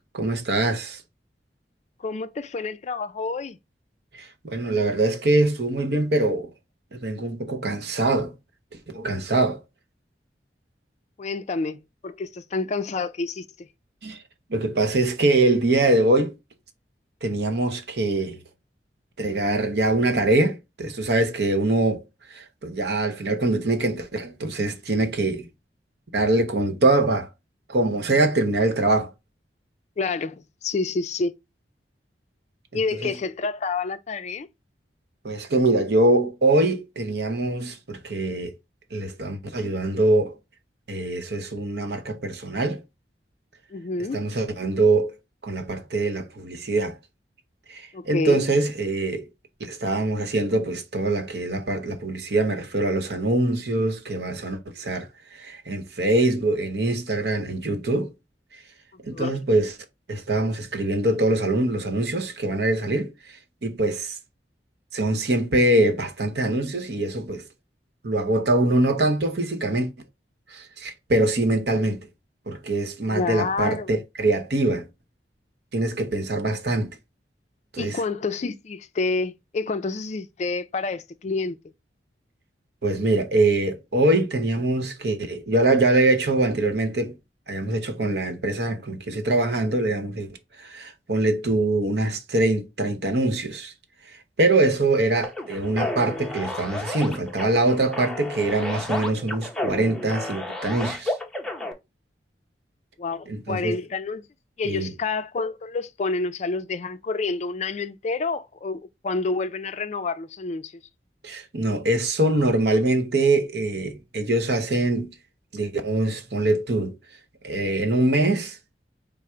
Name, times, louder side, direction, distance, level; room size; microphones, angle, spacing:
voice 1, 0.1-1.0 4.1-6.5 6.9-8.3 8.9-9.6 14.0-14.2 14.5-16.3 17.2-18.4 19.2-22.0 22.3-25.5 26.1-27.3 27.7-29.1 32.7-33.1 35.2-38.5 38.9-40.3 40.9-42.8 44.1-45.1 45.4-46.9 47.7-49.3 49.6-58.1 59.0-59.8 60.1-63.1 63.6-64.2 64.9-67.4 68.0-69.9 70.5-72.0 72.5-74.9 75.7-77.0 77.7-78.0 82.8-87.2 87.5-93.7 94.4-101.2 103.3-103.8 104.6-104.9 111.2-115.1 115.5-117.0 117.4-118.6, right 2 dB, 65° right, 0.9 m, -23 dB
voice 2, 2.0-3.6 11.2-13.5 30.0-31.3 32.7-34.5 43.7-44.2 47.9-48.4 59.1-59.3 73.1-73.9 77.8-81.6 103.0-104.2 104.6-110.7, left 3 dB, 40° left, 0.4 m, -28 dB
sound 1, 95.2-101.7, left 2 dB, 5° left, 0.7 m, -32 dB
4.9 x 2.0 x 4.3 m
head